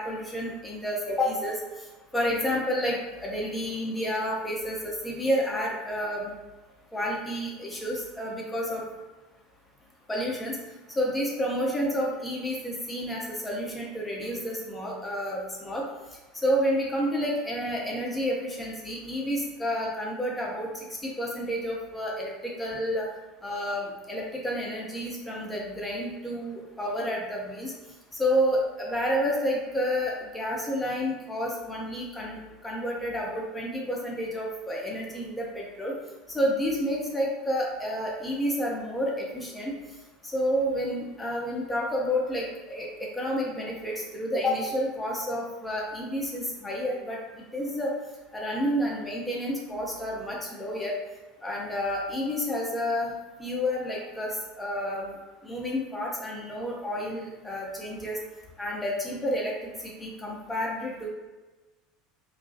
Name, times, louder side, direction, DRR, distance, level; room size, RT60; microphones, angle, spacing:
voice 1, 0.0-1.6 2.1-6.3 6.9-8.8 10.1-10.6 11.0-15.9 16.4-20.7 21.0-23.1 23.4-27.7 28.2-32.4 32.6-35.9 36.3-39.7 40.3-42.9 43.2-47.2 47.5-47.9 48.3-50.9 51.4-53.1 53.4-55.1 55.4-58.2 58.6-61.1, equal, 10° left, -3 dB, 0.7 m, -30 dB
2.3 x 2.2 x 2.6 m, 1.2 s
figure-of-eight pair, 70°, 0 cm